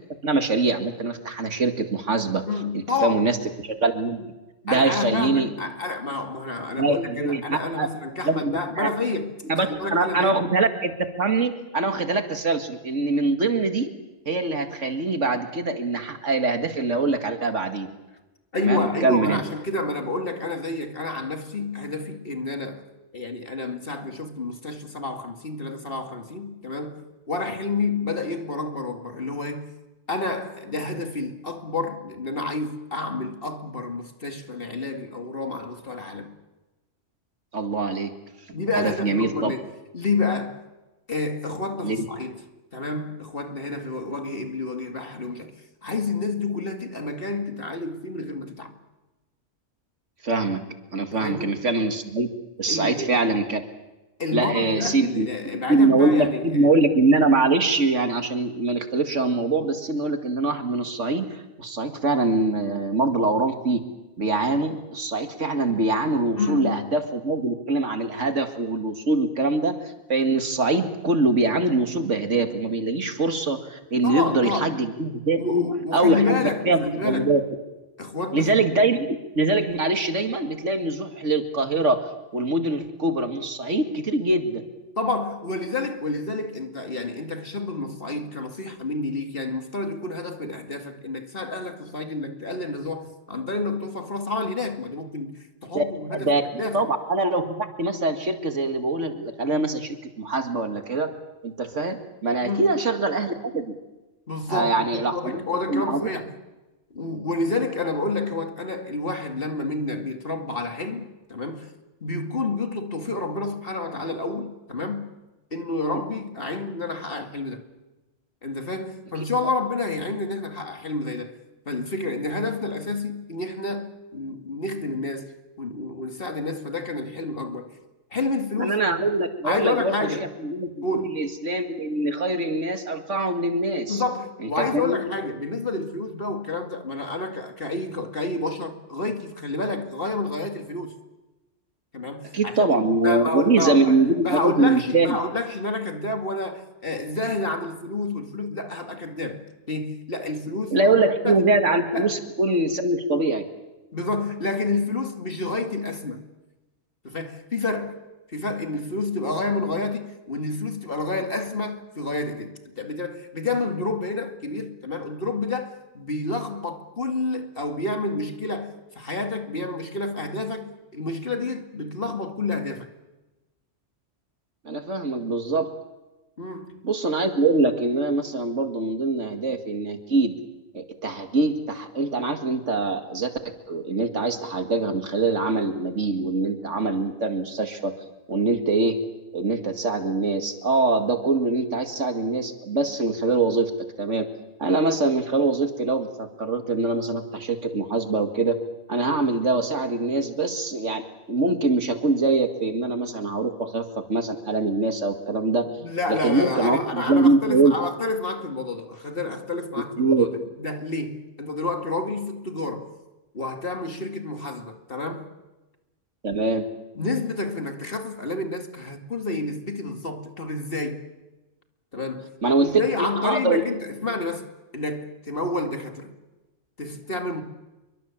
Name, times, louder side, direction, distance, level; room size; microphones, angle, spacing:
voice 1, 0.2-2.4 3.0-3.4 3.6-4.3 4.6-5.5 6.8-7.9 8.2-8.9 9.5-10.9 11.2-13.9 14.3-17.9 18.6-19.4 37.5-38.1 38.8-39.5 41.8-42.0 50.2-50.6 50.9-52.3 52.6-53.6 54.3-55.3 55.7-61.3 61.6-63.8 64.2-75.6 75.9-76.4 76.7-77.4 78.3-82.0 82.3-84.7 95.7-95.8 96.1-96.4 96.7-101.1 101.4-103.8 104.5-105.4 105.7-106.1 115.9-116.0 128.6-134.0 134.4-135.0 142.3-145.2 150.7-153.4 174.7-175.7 176.8-180.3 180.7-183.3 183.7-187.9 188.3-189.0 189.3-193.7 194.0-194.3 194.6-198.6 198.9-201.0 201.3-205.7 206.1-207.7 210.0-210.3 216.2-216.6 222.4-223.6, right 3 dB, 85° right, 2.4 m, -23 dB
voice 2, 2.4-3.2 4.7-10.4 18.5-22.8 23.1-29.7 30.1-36.3 38.5-39.7 39.9-40.7 41.1-42.4 42.7-45.5 45.8-48.8 51.2-51.6 52.7-53.2 54.2-56.7 66.3-66.9 74.0-74.8 75.3-77.4 78.0-78.5 85.0-96.9 102.4-102.7 104.3-106.4 106.9-111.7 112.0-115.1 115.5-117.6 118.4-127.7 128.1-129.0 129.4-130.3 130.8-131.2 133.9-140.9 141.9-142.7 143.0-151.4 151.9-152.1 153.9-156.3 157.0-158.0 158.3-172.9 176.4-176.8 205.8-210.3 210.6-212.9 213.3-215.3 216.9-221.1 221.9-222.3 222.6-226.1 226.8-227.4, left 3 dB, 50° left, 2.6 m, -29 dB
28.0 x 23.5 x 7.4 m
omnidirectional pair, 1.2 m